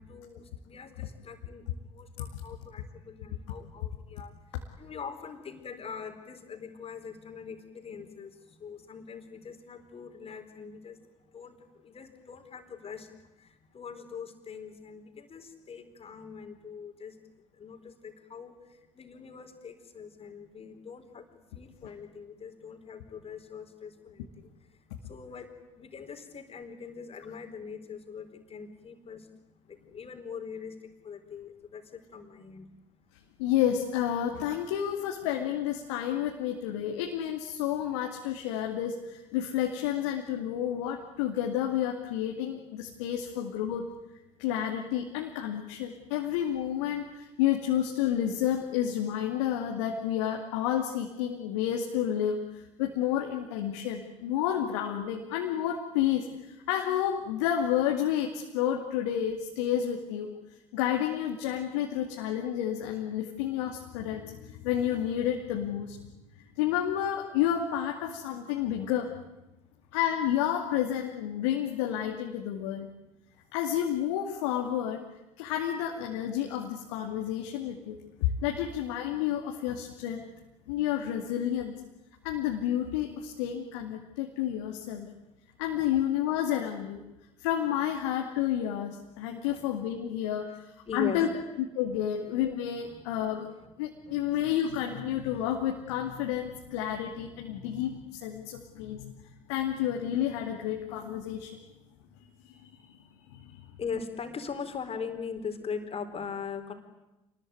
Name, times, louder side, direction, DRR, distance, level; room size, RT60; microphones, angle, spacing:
voice 1, 0.0-4.3 4.8-11.0 11.3-13.1 13.4-17.2 17.5-21.3 21.5-24.5 25.1-29.3 29.7-32.7 89.4-89.7 90.5-90.6 90.9-91.3 93.6-93.7 94.0-94.4 103.8-106.7, left 6 dB, 40° left, 6 dB, 4.4 m, -42 dB
voice 2, 33.4-43.9 44.4-60.3 60.7-66.0 66.6-69.1 69.9-72.9 73.5-75.0 75.4-80.3 80.7-81.7 82.2-85.1 85.6-87.0 87.4-91.3 91.6-93.5 93.8-99.1 99.5-101.6 102.4-102.9 103.3-103.5, left 10 dB, 70° left, 2 dB, 2.4 m, -30 dB
27.5 x 21.0 x 9.5 m, 1.0 s
figure-of-eight pair, 55°, 16 cm